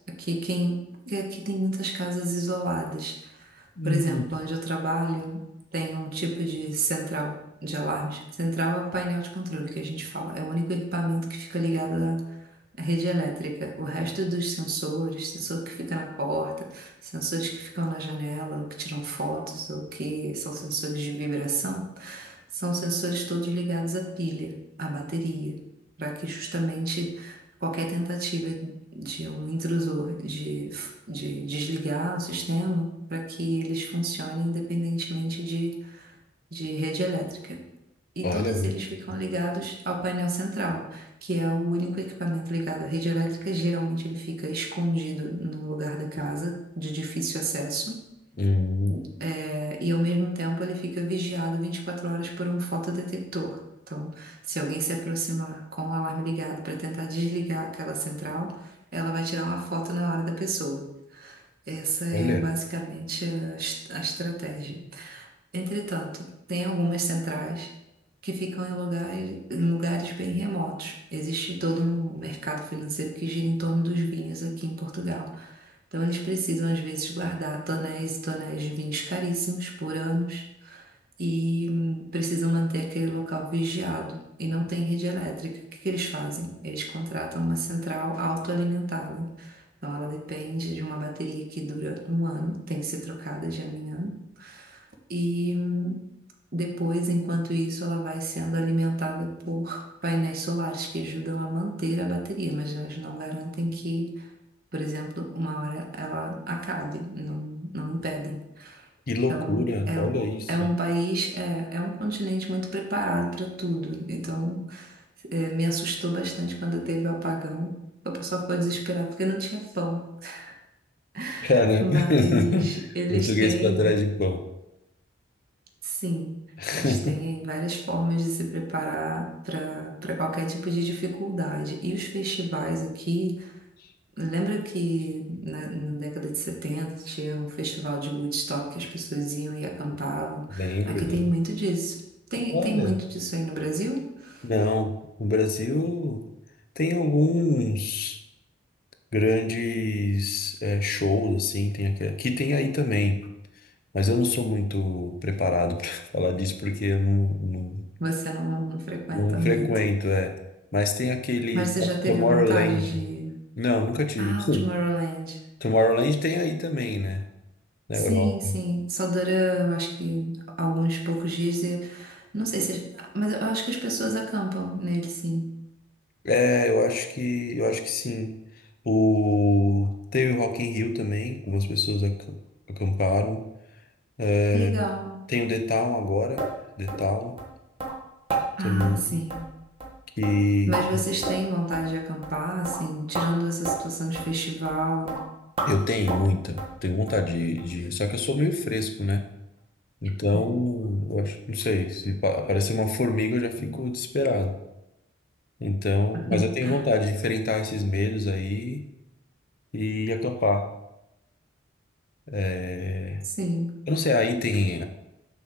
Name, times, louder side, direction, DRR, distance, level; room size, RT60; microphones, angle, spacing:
voice 1, 0.1-5.4 5.7-12.2 12.8-25.6 26.0-36.2 36.5-37.6 38.2-48.0 48.9-53.6 53.9-60.8 61.1-61.4 61.7-67.7 68.2-80.8 81.2-94.8 95.1-96.0 96.5-104.3 104.7-108.9 109.3-117.8 118.0-120.6 121.1-121.5 121.8-124.0 125.8-126.4 126.7-133.5 134.2-142.0 142.3-144.5 158.0-159.7 161.5-163.4 164.2-165.4 167.9-175.5 184.5-185.2 188.6-189.4 190.7-195.2 200.3-200.4 206.3-206.8 213.2-213.7, right 1 dB, 50° right, 3 dB, 1.4 m, -29 dB
voice 2, 3.8-4.2 38.2-38.7 48.4-48.9 62.1-62.5 109.1-110.5 121.4-122.8 123.1-124.5 126.6-127.2 139.9-140.0 140.5-141.2 142.5-142.9 144.4-146.2 146.8-148.2 149.1-153.2 153.9-157.9 159.1-160.4 160.7-162.9 163.6-164.7 165.6-167.2 167.9-168.5 176.2-178.4 178.9-182.4 182.7-183.4 184.2-184.8 185.3-186.4 186.8-187.4 188.6-189.0 190.2-191.0 195.7-199.3 200.0-204.6 205.6-208.8 209.7-210.7 212.3-213.2 213.9-214.8, left 2 dB, 50° left, 8 dB, 0.7 m, -25 dB
sound 1, 186.4-186.5 186.9-187.0 187.4-187.5 187.8-187.9 188.3-188.4 188.8-188.9 189.3-189.5 189.8-190.0 190.2-190.8 191.2-191.5 191.7-191.9 192.2-192.4 192.6-192.8 193.1-193.3 193.6-193.8 194.1-194.3 194.6-194.8 195.1-195.2 195.6-195.7 196.1-196.3 196.6-196.7 197.1-197.2 197.6-197.7 198.1-198.2 198.6-198.7, right 3 dB, 30° right, 1.4 m, -30 dB
7.3 x 5.9 x 6.2 m, 0.88 s
head